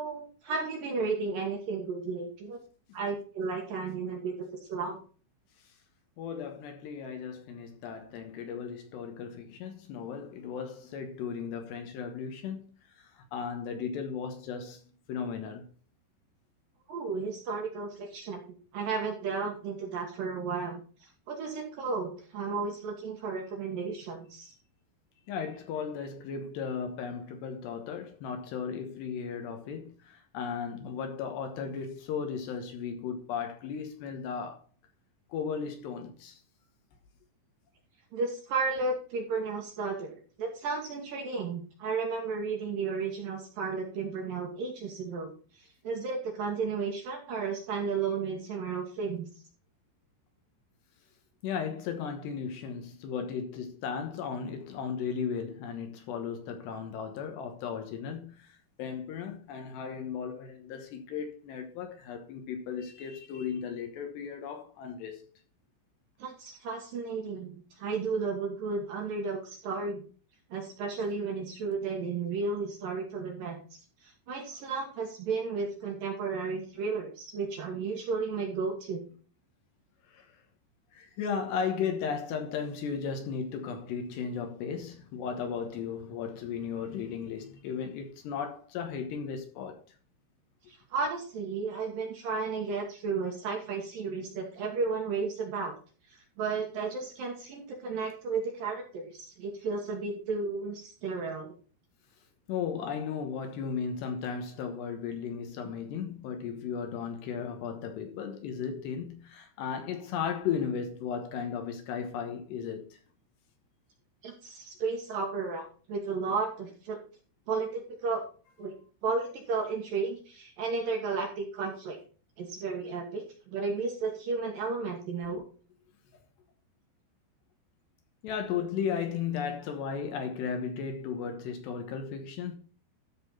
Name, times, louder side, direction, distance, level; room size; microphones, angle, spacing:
voice 1, 0.0-2.6 2.9-5.0 16.9-24.5 38.1-45.3 45.8-49.3 66.2-70.0 70.5-73.8 74.3-79.0 90.7-95.7 96.4-101.5 114.2-117.0 117.5-118.2 118.6-118.7 119.0-122.0 122.4-125.4, right 4 dB, 60° right, 2.5 m, -33 dB
voice 2, 6.2-12.6 13.0-14.8 15.1-15.6 25.3-34.6 35.3-36.4 51.4-58.5 58.8-65.3 80.1-80.3 81.0-89.8 102.5-113.0 125.3-125.4 128.2-132.6, left 6 dB, 70° left, 3.0 m, -35 dB
13.0 x 4.4 x 5.6 m
omnidirectional pair, 5.5 m